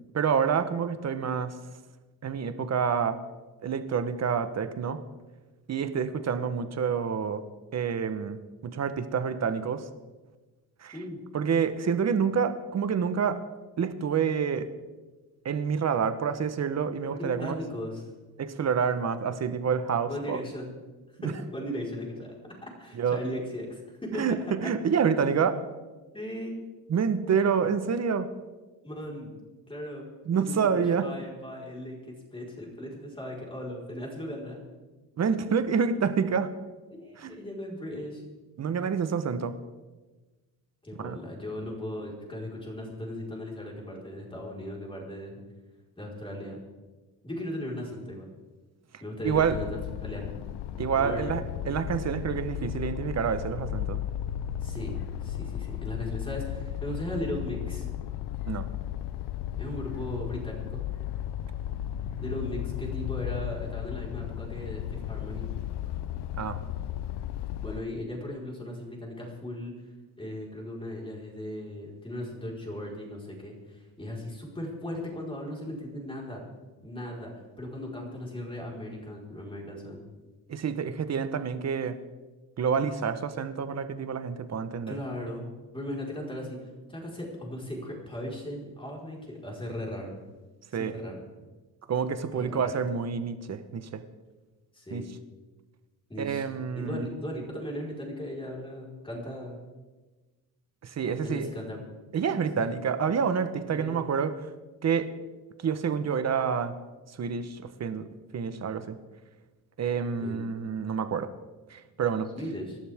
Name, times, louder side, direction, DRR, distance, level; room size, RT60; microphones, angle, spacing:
voice 1, 0.1-1.6 2.2-3.2 3.6-5.0 5.7-7.4 7.7-9.9 10.8-11.0 11.3-13.4 13.8-14.7 15.4-17.5 18.4-20.4 21.2-21.3 22.9-23.2 24.1-25.6 26.9-28.3 30.3-31.1 35.2-36.5 37.2-37.3 38.6-39.5 41.0-41.2 49.2-49.6 50.8-54.0 58.5-58.7 66.4-66.6 80.5-82.0 82.6-85.0 90.7-90.9 91.9-94.0 94.9-95.0 96.2-97.1 100.8-101.5 102.1-104.3 104.8-105.1 105.6-106.8 107.1-108.0 108.3-109.0 109.8-111.3 111.7-112.3, right 6 dB, 40° right, 10 dB, 1.2 m, -28 dB
voice 2, 17.0-18.1 20.1-20.7 21.2-24.2 26.1-26.6 28.8-29.3 29.7-30.1 30.4-34.6 36.9-38.2 40.8-45.4 46.0-46.6 47.2-48.3 49.0-50.3 50.9-51.4 54.6-57.9 59.6-60.8 62.2-65.5 67.6-69.9 70.2-76.4 76.8-80.1 84.9-85.5 85.7-90.2 90.7-91.2 92.3-92.7 94.7-95.1 96.1-96.4 96.8-99.6 101.0-101.8 102.6-102.7 103.7-104.0 110.2-110.4 112.3-112.8, left 1 dB, 15° left, -2 dB, 4.7 m, -37 dB
sound 1, 49.2-67.8, left 12 dB, 80° left, 0.7 m, -35 dB
25.5 x 12.0 x 3.6 m, 1.2 s
cardioid pair, 120°, 39 cm